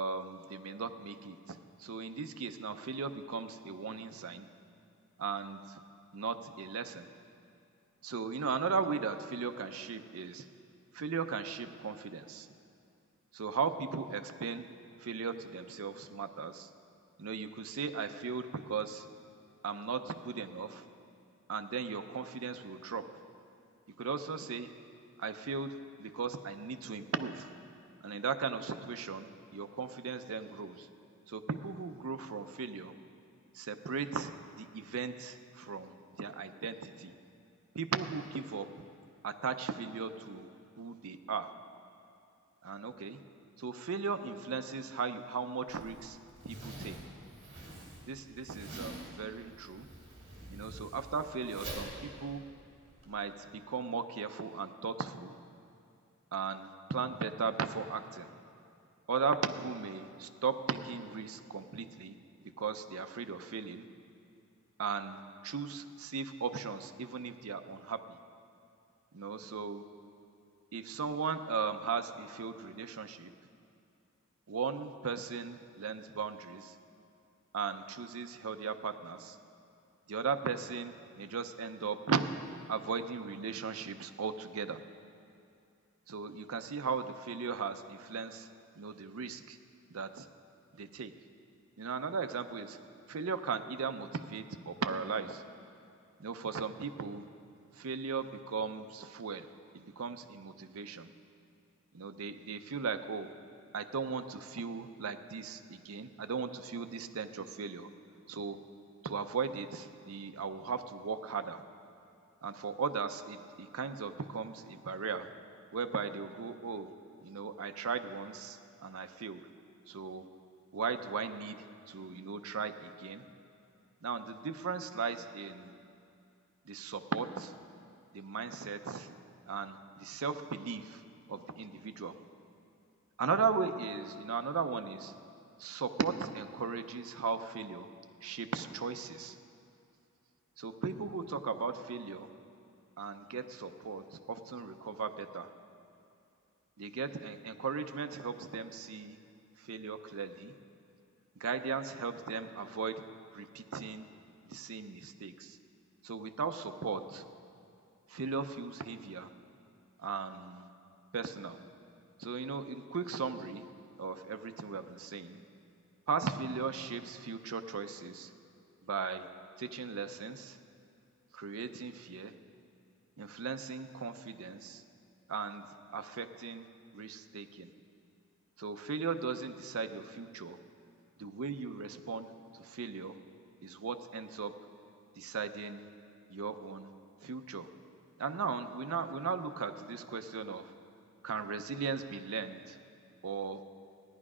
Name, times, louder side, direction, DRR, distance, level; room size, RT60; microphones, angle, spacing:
voice 1, 0.0-4.5 5.2-5.8 6.1-7.1 8.0-10.5 10.9-12.5 13.3-14.7 15.0-16.7 17.2-19.1 19.6-20.8 21.5-23.0 24.0-24.7 25.2-27.5 28.0-30.9 31.3-32.9 33.5-37.1 37.7-38.7 39.2-40.5 40.8-41.5 42.6-43.2 43.6-46.2 46.4-47.0 48.0-49.9 50.5-52.4 53.1-55.3 56.3-58.3 59.1-62.1 62.4-63.8 64.8-68.2 69.1-69.8 70.7-73.3 74.5-76.7 77.5-79.4 80.1-82.3 82.7-84.8 86.1-88.5 88.8-89.6 89.9-90.3 90.7-91.1 91.8-92.8 93.1-95.4 96.2-97.2 97.7-99.5 99.7-101.1 101.9-103.3 103.7-107.9 108.3-108.6 109.0-111.6 112.4-115.3 115.7-116.9 117.2-119.4 119.9-120.2 120.7-123.2 124.0-125.7 126.6-127.5 128.1-129.1 129.5-131.0 131.3-132.1 133.2-135.1 135.6-137.9 138.2-139.4 140.6-142.3 143.0-145.5 146.8-149.2 149.6-150.5 151.4-153.0 153.3-154.1 154.5-155.6 156.0-157.2 158.1-159.3 160.0-160.7 161.1-161.6 162.2-163.6 164.0-165.4 166.1-168.3 168.8-169.3 169.6-170.6 171.3-172.3 173.2-174.8 175.3-175.7 175.9-176.7 176.9-177.7 178.6-180.6 181.2-182.3 182.6-183.1 183.6-184.5 185.2-185.8 186.3-186.9 187.2-187.7 188.2-190.7 191.2-192.8 193.2-193.8, right 5 dB, 75° right, 10 dB, 0.6 m, -37 dB
Zipper (clothing), 45.7-53.1, right 1 dB, 30° right, 2.6 m, -47 dB
15.0 x 10.5 x 4.9 m, 2.5 s
head